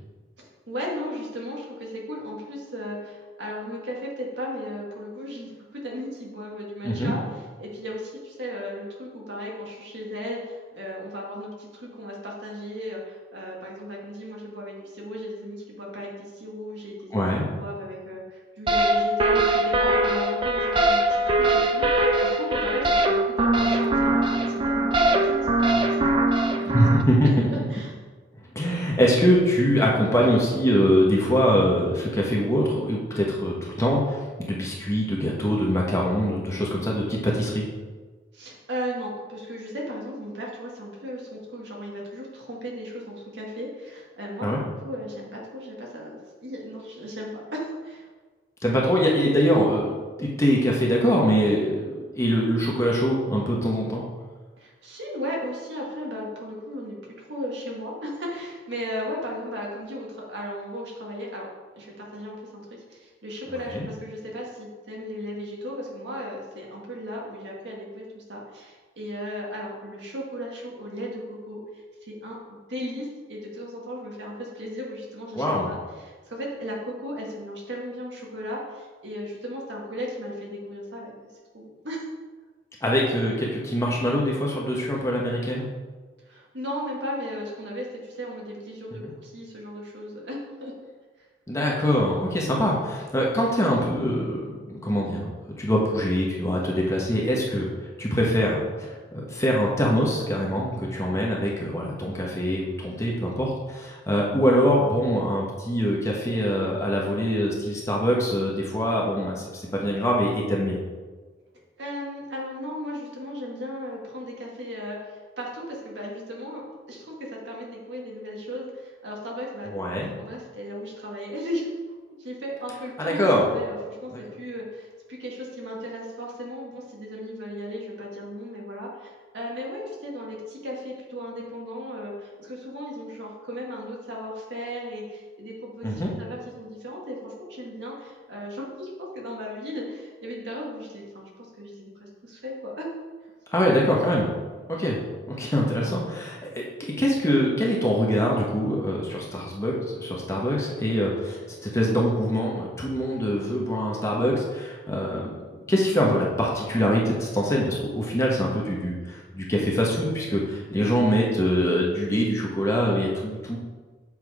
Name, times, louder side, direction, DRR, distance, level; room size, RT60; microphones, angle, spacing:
voice 1, 0.4-7.2 7.6-26.8 27.2-27.3 27.7-27.9 38.3-44.5 44.8-48.1 54.6-61.5 61.8-81.1 81.5-82.0 86.2-90.7 111.8-116.6 116.9-119.7 120.0-121.7 122.2-141.3 141.6-142.9 160.8-161.0, equal, 80° right, -2 dB, 1.7 m, -36 dB
voice 2, 17.1-17.5 26.6-27.6 28.5-37.7 44.4-44.6 48.6-54.0 63.7-63.9 75.4-75.7 82.8-85.6 88.9-89.1 91.5-95.3 95.6-97.7 98.0-110.8 119.7-120.1 123.0-123.5 124.1-124.2 135.8-136.1 143.5-144.3 144.7-145.0 145.3-163.6, equal, 15° left, -3 dB, 1.1 m, -24 dB
sound 1, 18.7-27.0, right 1 dB, 30° right, 0.5 m, -22 dB
7.3 x 4.3 x 4.8 m, 1.4 s
head